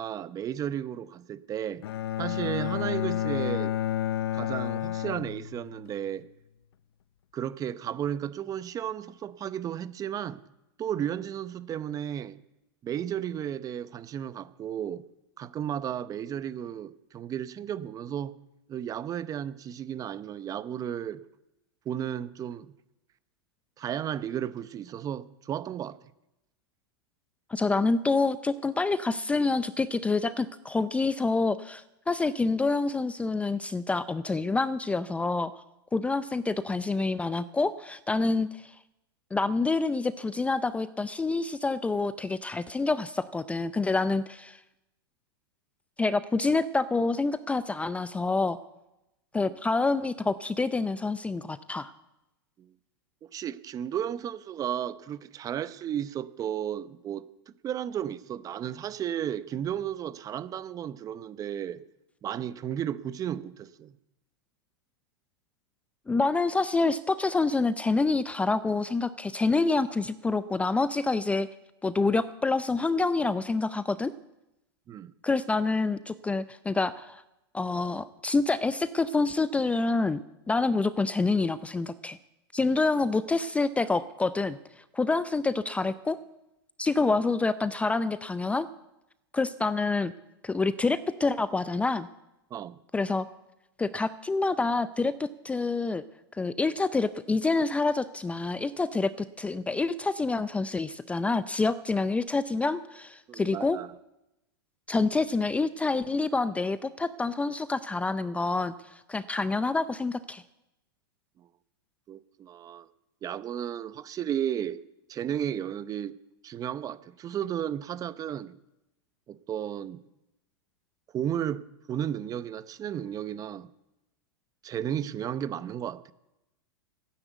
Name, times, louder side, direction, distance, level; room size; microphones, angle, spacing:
voice 1, 0.0-1.8 2.2-3.7 4.3-6.3 7.3-10.4 10.8-12.4 12.8-15.0 15.4-18.3 18.7-21.2 21.9-22.7 23.8-26.0 49.3-49.5 52.6-52.7 53.3-57.2 57.6-61.8 62.2-63.9 74.9-75.1 92.5-92.8 103.3-103.9 111.4-111.5 112.1-112.9 113.2-114.8 115.1-116.1 116.4-118.5 119.3-120.0 121.1-121.6 121.9-123.7 124.6-126.1, right 10 dB, 25° right, 0.8 m, -33 dB
Bowed string instrument, 1.8-5.9, left 12 dB, 70° left, 0.6 m, -30 dB
voice 2, 27.5-35.5 35.9-38.8 39.3-44.6 46.0-48.6 49.3-51.9 66.1-71.5 71.8-74.1 75.2-77.2 77.5-80.2 80.5-82.2 82.5-86.2 86.8-88.7 89.3-90.1 90.4-92.1 92.9-93.3 93.8-96.0 96.3-99.1 99.4-103.8 104.9-110.4, left 3 dB, 10° left, 0.5 m, -27 dB
15.0 x 9.8 x 8.2 m
hypercardioid pair, 115°, 13 cm